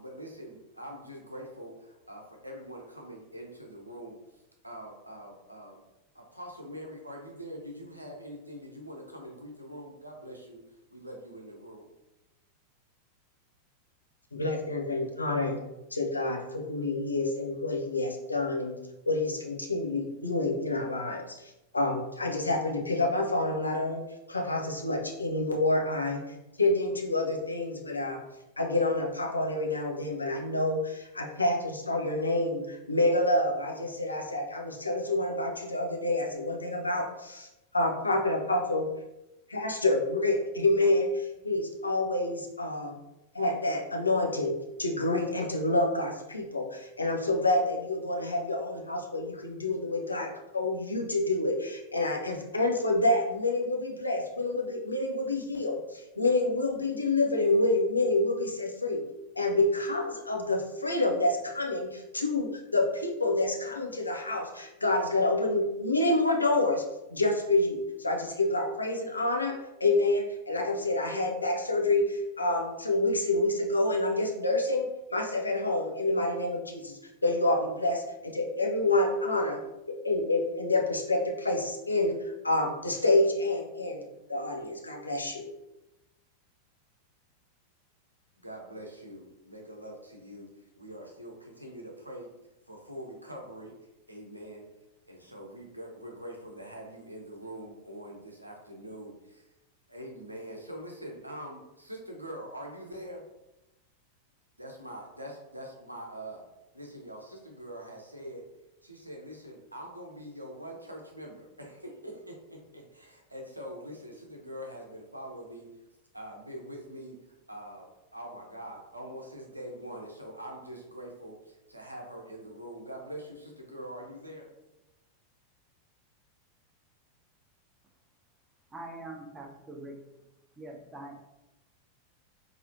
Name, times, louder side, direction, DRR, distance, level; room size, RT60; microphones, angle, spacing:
voice 1, 0.0-5.8 6.1-10.6 10.9-11.9 88.4-90.5 90.7-92.3 92.7-93.7 94.1-94.7 95.1-99.5 99.9-103.2 104.6-106.4 106.7-108.4 108.8-115.7 116.1-117.2 117.5-124.5, equal, 85° right, 0 dB, 0.6 m, -44 dB
voice 2, 14.3-15.6 15.9-18.8 19.1-24.0 24.3-26.2 26.6-28.2 28.6-37.5 37.7-38.9 39.5-43.0 43.3-59.0 59.4-66.8 67.1-79.6 79.9-82.2 82.4-84.0 84.3-85.5, left 2 dB, 80° left, 1 dB, 0.5 m, -28 dB
voice 3, 128.7-130.0 130.6-131.2, right 2 dB, 15° right, 2 dB, 0.6 m, -43 dB
4.1 x 2.7 x 2.6 m, 0.96 s
figure-of-eight pair, 90°, 0 cm